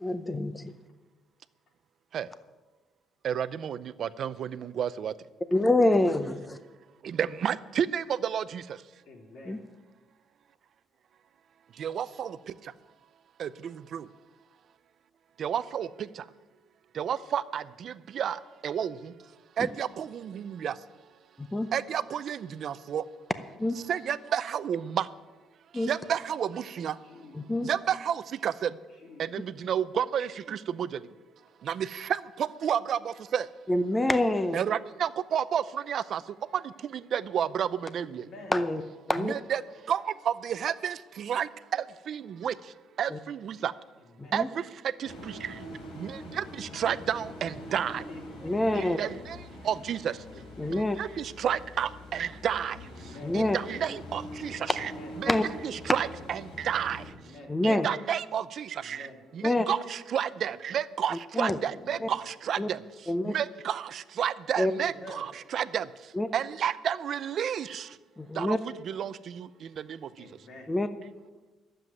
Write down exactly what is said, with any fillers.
Adenti. Hey, Eradimo ni watamfo ni Mungu asewate. Amen. In the mighty name of the Lord Jesus. Amen. There was a picture. Eh, today we pray. There was a picture. There was a idea bia e wo hu. E dia po hu hu wiase. E dia po ye engineerfo. Say ye be ha wo ma. Ye be ha wo busua. Ye be ha wo sikasem. And then begin to go by Jesus Christ mojadi. Na me hwem popu abrabo so say. Amen. Erade nyankopon abo soro ni asase. O ma ni tumi dead wo abrabo me na wie. May the God of the heavens strike every witch, every wizard, every fetish priest. May they be struck down and die. Amen. In the name of Jesus. Amen. May they be struck up and die. Amen. In the name of Jesus. May they be struck and die. Amen. In the name of Jesus. May God strike them. May God strike them. May God strike them. May God strike them. May God strike them. And let them release that of which belongs to you in the name of Jesus. Amen.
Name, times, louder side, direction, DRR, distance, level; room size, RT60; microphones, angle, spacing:
voice 1, 0.0-0.7 5.5-6.6 9.5-9.6 19.6-19.7 21.4-21.7 23.6-23.8 25.7-25.9 27.4-27.7 33.7-34.6 38.5-38.8 39.1-39.3 43.1-43.2 44.2-44.5 48.4-49.0 50.6-51.0 53.2-53.6 55.3-55.4 57.5-57.9 59.4-59.7 61.3-61.6 62.0-62.1 62.6-62.7 63.1-63.3 64.6-64.7 66.1-66.3 68.2-68.6 70.7-70.9, left 1 dB, 10° left, 11 dB, 0.6 m, -26 dB
voice 2, 3.2-5.1 7.0-8.8 11.7-12.7 13.4-14.1 15.4-16.3 16.9-19.1 19.6-20.8 21.7-23.1 23.9-25.1 25.7-27.0 27.6-28.8 29.2-31.1 31.6-33.5 34.5-38.3 39.2-43.7 44.3-45.6 45.9-48.0 48.7-50.2 50.7-54.9 55.2-55.3 55.6-57.1 57.6-59.1 59.3-68.0 68.3-68.6 68.8-70.3, right 8 dB, 45° right, 15 dB, 0.5 m, -31 dB
voice 3, 5.5-6.1 9.0-9.6 27.0-27.4 29.0-29.3 37.9-38.5 44.0-44.3 48.1-48.6 50.3-50.8 52.9-53.4 54.7-55.1 57.1-57.5 58.8-59.2 61.7-62.1 64.7-65.2 70.2-70.7, left 2 dB, 50° left, 1 dB, 3.0 m, -48 dB
sound 1, 45.0-57.1, left 1 dB, 75° left, 4.3 m, -44 dB
12.0 x 7.6 x 9.2 m, 1.2 s
cardioid pair, 155°, 0 cm